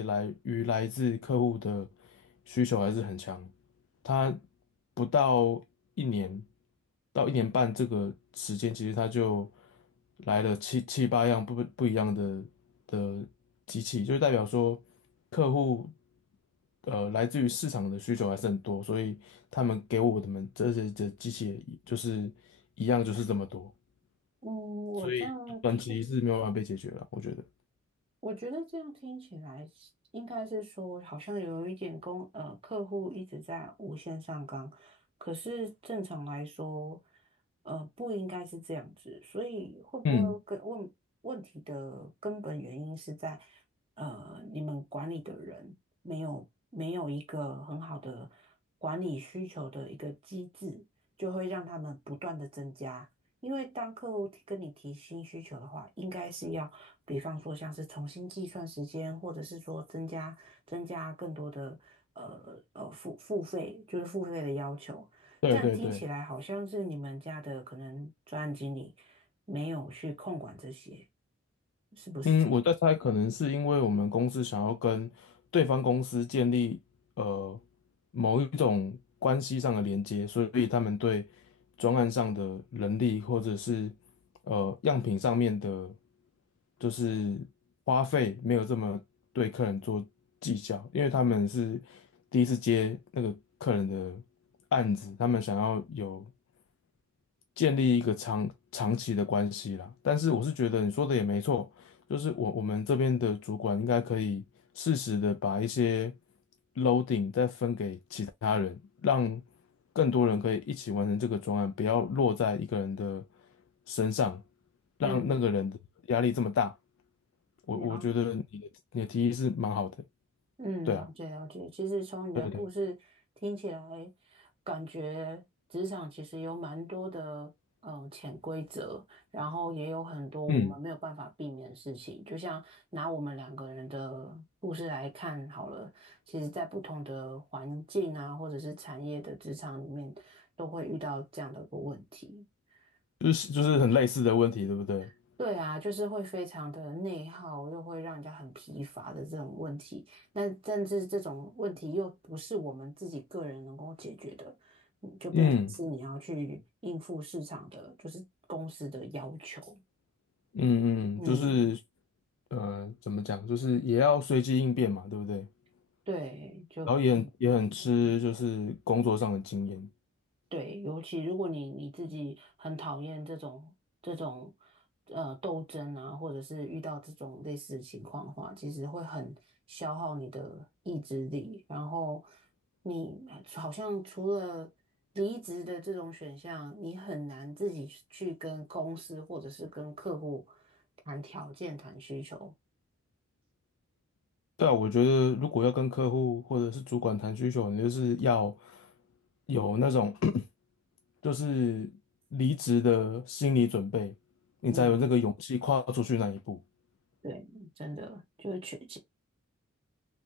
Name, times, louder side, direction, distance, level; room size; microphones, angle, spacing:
voice 1, 0.0-1.9 2.5-3.5 4.0-4.4 5.0-5.6 6.0-6.4 7.1-9.5 10.2-12.5 12.9-13.3 13.7-14.8 15.3-15.9 16.9-22.3 22.8-23.7 25.0-25.3 25.6-27.4 40.0-40.3 65.4-66.0 72.2-76.8 77.2-77.6 78.1-81.3 81.8-83.9 84.5-85.9 86.8-87.5 87.9-89.0 89.3-90.1 90.4-92.0 92.3-94.2 94.7-96.2 97.6-104.4 104.8-106.1 106.8-109.4 110.0-113.2 113.9-114.4 115.0-115.8 116.1-116.7 117.7-118.7 118.9-120.0 120.9-121.0 122.4-122.6 130.5-130.7 143.2-145.1 155.3-155.7 160.5-161.8 162.5-165.5 166.9-169.9 194.6-198.9 199.5-200.5 201.2-201.9 202.3-204.1 204.6-206.6, left 6 dB, 75° left, 0.3 m, -28 dB
voice 2, 24.4-25.6 28.2-37.0 37.6-40.9 41.2-43.6 44.0-45.8 46.0-46.5 46.7-48.5 48.8-50.8 51.2-53.1 53.4-71.0 71.9-72.6 115.0-115.5 117.7-118.1 120.6-127.5 127.8-142.4 145.0-145.1 145.4-158.2 158.5-159.8 161.2-161.7 166.1-167.5 170.5-173.7 174.0-174.8 175.1-179.4 179.7-182.4 182.8-184.7 185.1-190.8 191.1-192.5 204.7-205.0 207.2-209.0, right 1 dB, 25° right, 0.8 m, -38 dB
3.4 x 2.7 x 2.4 m
head